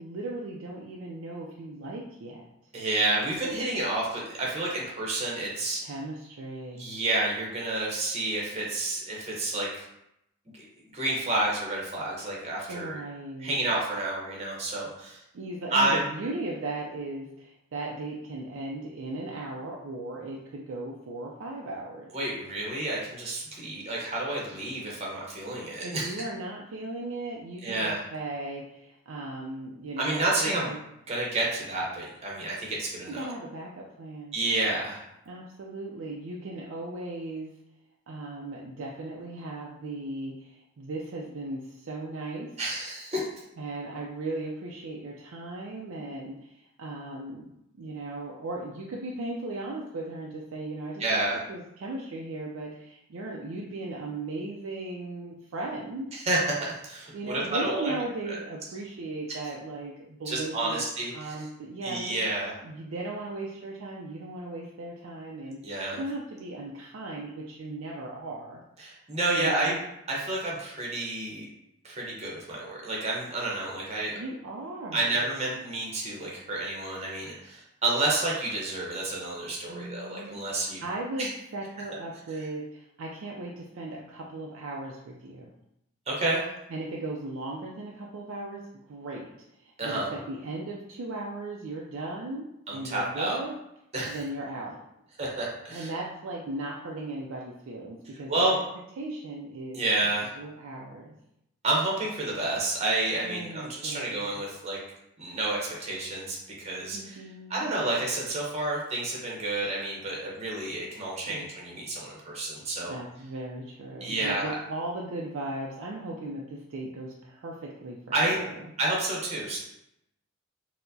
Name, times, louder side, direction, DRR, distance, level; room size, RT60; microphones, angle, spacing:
voice 1, 0.0-2.4 5.8-6.9 12.7-13.6 15.3-22.1 25.8-30.8 33.1-34.3 35.3-37.5 38.1-42.5 43.6-47.5 47.8-56.1 57.1-60.9 61.1-62.2 62.6-68.6 69.3-69.8 74.2-75.1 79.7-85.5 86.7-89.3 89.6-93.6 94.1-94.8 95.7-98.6 99.0-99.8 100.4-101.1 103.2-104.4 106.9-107.7 111.3-111.5 112.8-118.6, right 2 dB, 65° right, -2 dB, 0.4 m, -37 dB
voice 2, 2.7-5.8 6.8-9.9 10.6-10.7 10.9-13.0 13.4-15.2 15.7-16.0 22.1-26.2 27.6-28.0 30.0-30.7 31.1-33.3 34.3-35.0 42.6-43.3 51.0-51.4 56.1-57.9 58.3-58.4 60.3-61.3 61.8-62.5 65.6-66.0 68.8-69.8 70.1-71.4 71.8-74.2 74.9-80.8 81.2-81.3 86.1-86.4 89.8-90.1 92.7-93.4 93.9-94.2 95.2-95.9 98.3-98.6 99.7-100.3 101.6-104.8 105.2-107.2 107.5-113.0 114.0-114.5 118.1-118.4 118.8-119.6, right 2 dB, 30° right, -3 dB, 0.7 m, -30 dB
4.4 x 2.1 x 2.6 m, 0.82 s
head